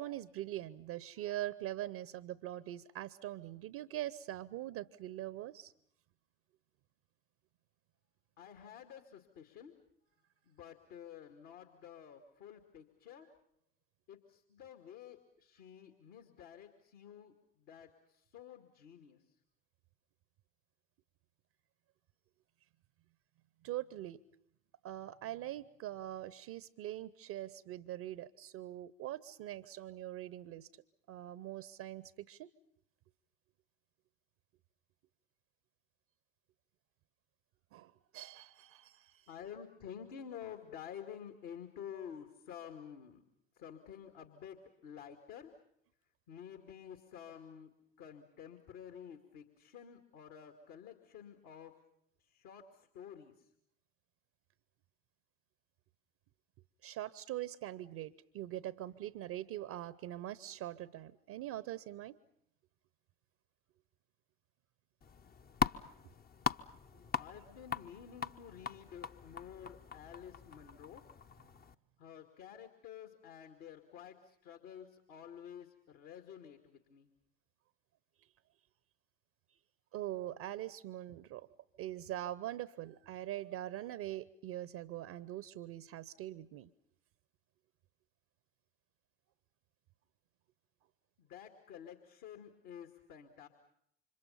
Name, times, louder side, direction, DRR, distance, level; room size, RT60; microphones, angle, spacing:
voice 1, 0.0-5.7 23.6-24.2 24.8-30.7 31.1-32.5 37.7-39.3 56.8-62.2 79.9-81.5 81.8-86.7, right 14 dB, 55° right, 17 dB, 0.9 m, -43 dB
voice 2, 8.4-9.7 10.5-13.3 14.1-19.2 39.3-43.2 43.6-44.6 44.8-45.5 46.3-47.7 48.0-51.7 52.3-53.3 67.2-71.0 72.0-77.1 91.2-93.5, left 8 dB, 65° left, 5 dB, 2.3 m, -51 dB
sound 1, 65.0-71.7, left 6 dB, 30° left, 0.9 m, -41 dB
30.0 x 26.0 x 5.7 m, 0.72 s
figure-of-eight pair, 55°, 33 cm